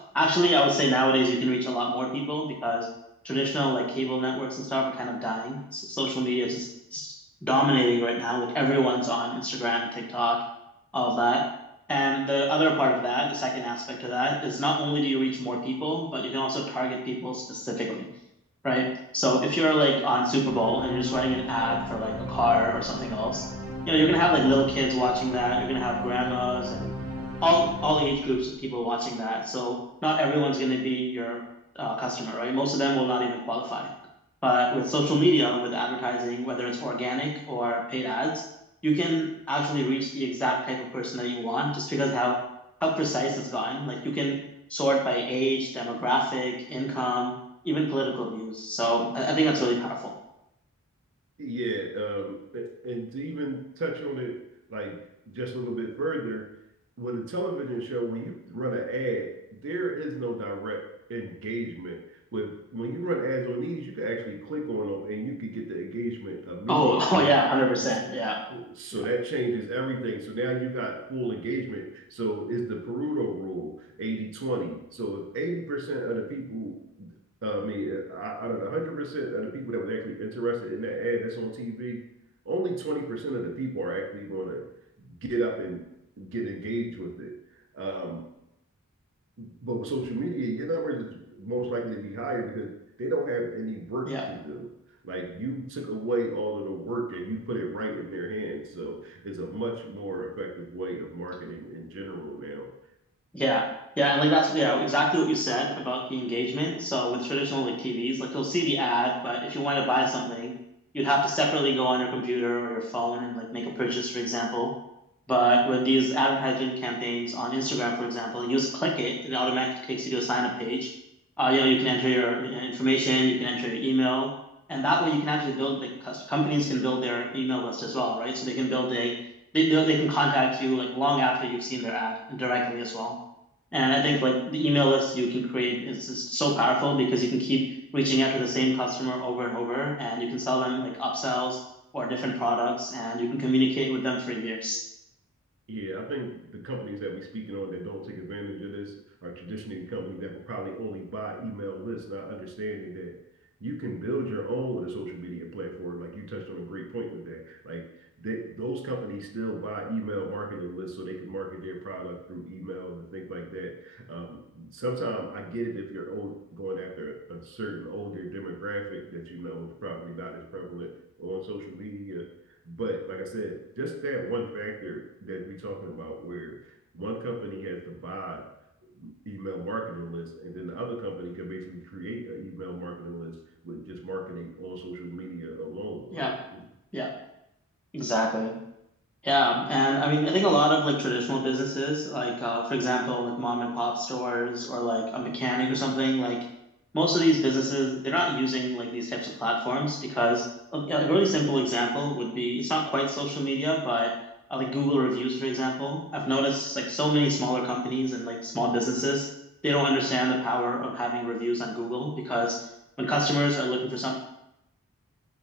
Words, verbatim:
Actually, I would say nowadays you can reach a lot more people because traditional like cable networks and stuff are kind of dying. So social media is dominating right now. Like everyone's on Instagram, TikTok, all of that. And the other part of that, the second aspect of that, is not only do you reach more people, but you can also target people specifically, right? So if you're like on Super Bowl and you're just running an ad for like a car or something else, you know, you're gonna have like little kids watching that. You're gonna have grandmas and all all age groups of people watching that. So not everyone's gonna be your uh, customer, right? Most of them will not even qualify. But with social media, with advertising, whether it's organic or paid ads, you can actually reach the exact type of person that you want just because how how precise it's gotten. Like you can sort by age, demographic, income, even political views. So I, I think that's really powerful. Yeah, um, and to even touch on it like just a little bit further, with a television show, when you run an ad, there is no direct engagement. With when you run ads on these, you can actually click on them and you can get the engagement immediately. Oh, oh yeah, one hundred percent, yeah. So that changes everything. So now you got full engagement. So it's the Pareto rule, eighty twenty. So if eighty percent of the people, uh, I mean, out of one hundred percent of the people that were actually interested in that ad that's on T V, only twenty percent of the people are actually going to get up and get engaged with it. Um, but with social media, your numbers is most likely to be higher because they don't have any work yeah. to do. Like you took away all of the work and you put it right in their hands. So it's a much more effective way of marketing in general now. Yeah, yeah, and like that's yeah exactly what you said about the engagement. So with traditional like T Vs, like you'll see the ad, but if you want to buy something, you'd have to separately go on your computer or your phone and like make a purchase, for example. But with these advertising campaigns on Instagram, for example, you just click it, it automatically takes you to a sign-up page. Uh, you know, you can enter your information, you can enter your email, and that way you can actually build, like, companies can build their email list as well, right? So they can build a, they, they can contact you like long after you've seen their ad directly as well. And I think like the email list you can create is just so powerful because you can keep reaching out to the same customer over and over, and you can sell them like upsells or different products, and you can communicate with them for years. Yeah, I think the companies that we're speaking on that don't take advantage of this are traditionally companies that will probably only buy email lists, not understanding that you can build your own with a social media platform. Like you touched on a great point with that. Like they, those companies still buy email marketing lists so they can market their product through email and things like that. Um, sometimes I get it if you're old, going after a certain older demographic that you know is probably not as prevalent on social media. But like I said, just that one factor that we're talking about where one company has to buy email marketing list and then the other company can basically create an email marketing list with just marketing on social media alone. Yeah, yeah, exactly. Yeah, and I mean, I think a lot of like traditional businesses, like uh, for example, like mom and pop stores or like a mechanic or something, like most of these businesses, they're not using like these types of platforms because a really simple example would be, it's not quite social media, but uh, like Google reviews, for example. I've noticed like so many smaller companies and like small businesses, they don't understand the power of having reviews on Google because when customers are looking for some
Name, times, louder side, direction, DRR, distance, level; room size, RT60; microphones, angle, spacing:
voice 1, 0.1-2.9 3.2-7.1 7.4-10.4 10.9-11.4 11.9-18.1 18.6-18.9 19.1-23.5 23.9-26.9 27.4-31.4 31.8-33.9 34.4-38.4 38.8-42.4 42.8-44.4 44.7-47.3 47.6-50.1 66.7-68.4 94.1-94.2 103.3-103.7 104.0-110.5 110.9-114.7 115.3-120.9 121.4-124.3 124.7-129.1 129.5-133.1 133.7-137.6 137.9-141.6 141.9-144.8 186.1-186.3 186.9-187.1 187.9-188.5 189.2-196.4 196.9-200.5 200.7-204.1 204.5-209.3 209.6-212.6 213.0-214.1, equal, 5° left, -1 dB, 0.6 m, -26 dB
sound 1, 20.5-28.9, left 1 dB, 20° right, 0.9 m, -36 dB
voice 2, 51.4-54.4 54.7-55.0 55.3-56.5 57.0-60.8 61.1-67.3 67.8-68.1 68.5-77.1 77.4-82.0 82.5-84.6 85.0-85.8 86.2-87.3 87.7-88.2 89.4-92.7 93.0-94.7 95.0-102.7 145.7-148.9 149.2-153.2 153.6-157.8 158.2-170.9 171.2-172.3 172.7-176.6 176.9-178.5 178.9-183.3 183.6-186.6, right 1 dB, 60° right, 3 dB, 0.6 m, -33 dB
5.1 x 2.4 x 3.3 m, 0.81 s
head